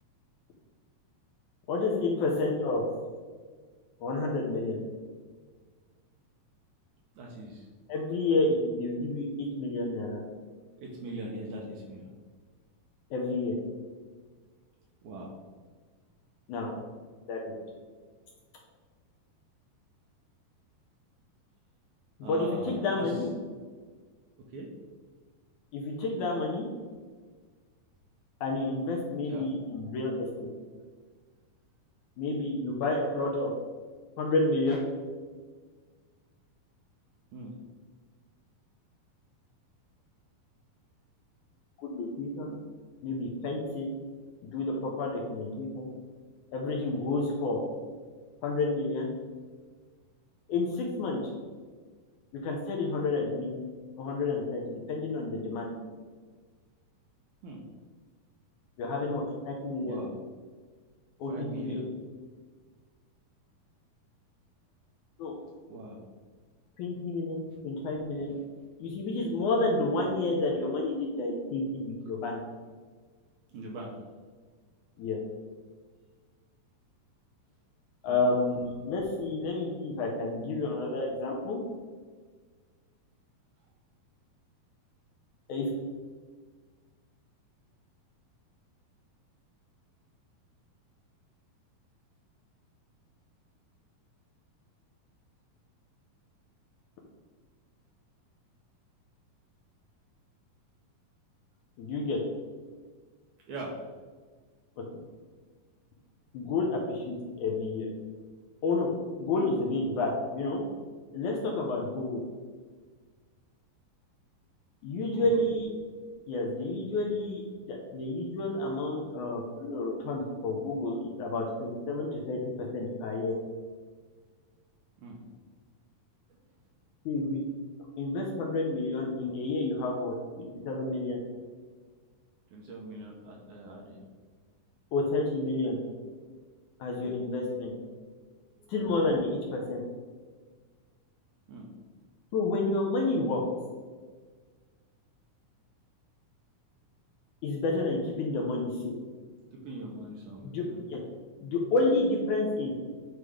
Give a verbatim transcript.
What is eight percent of one hundred million? Every year they will give you eight million naira. Every year. Now, that is it. But if you take that money, That's if you take that money and you invest Yeah. maybe in real estate, maybe you buy a plot of one hundred million, put location, maybe fence it, do the proper documentation, everything goes for one hundred million. In six months, you can sell it one hundred twenty or one hundred thirty, depending on the demand. You're having what, five million Wow. O T P. So twenty million, twenty-five million. You see, which is more than the one year that your money did that is in your bank. In the bank. Yeah. Um, let's see, let me see if I can give you another example. If you get Yeah. okay. Gold appreciates every year. Oh no, gold is a bit bad, you know. Let's talk about gold. Usually, yes, the usually the, the usual amount of you know return for Google is about twenty-seven to thirty percent per year. So if we invest one hundred million in a year, you have what twenty-seven million twenty-seven million at, uh, adding. or thirty million as your investment. Still more than the eight percent. Hmm. So when your money works, it's better than keeping the money safe. Keeping your money somewhere. Do, yeah. The only difference is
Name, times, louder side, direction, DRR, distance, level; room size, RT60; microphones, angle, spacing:
voice 1, 1.7-2.8 4.0-4.8 7.9-10.2 13.1-13.6 16.5-16.7 17.3-17.5 22.2-23.3 25.7-26.7 28.4-30.3 32.2-33.5 34.2-34.8 41.8-42.6 43.0-43.9 44.5-45.9 46.5-47.6 48.4-49.1 50.5-51.2 52.4-53.5 54.0-55.7 58.8-60.0 61.2-61.8 65.2-65.3 66.8-68.3 68.8-72.4 75.0-75.2 78.0-81.6 85.5-85.7 101.8-102.2 106.3-107.9 108.6-108.9 109.2-110.6 111.1-112.2 114.8-115.7 116.3-123.4 127.1-127.4 128.0-131.2 134.9-135.8 136.8-137.7 138.7-139.8 142.3-143.4 147.4-148.9 150.4-150.6 150.9-151.0 151.4-152.7, left 2 dB, 70° left, -1 dB, 1.9 m, -30 dB
voice 2, 7.2-7.7 10.8-12.1 15.0-15.4 22.2-23.1 24.5-24.7 29.3-29.5 37.3-37.6 57.4-57.6 59.8-60.1 61.3-61.8 65.7-66.0 73.5-73.9 78.1-78.2 103.5-103.7 109.3-109.5 115.1-115.4 125.0-125.4 132.5-134.0 137.0-137.1 138.6-138.7 141.5-141.7 149.5-150.8, right 1 dB, 70° right, -2 dB, 1.9 m, -41 dB
9.6 x 3.3 x 4.9 m, 1.5 s
omnidirectional pair, 4.2 m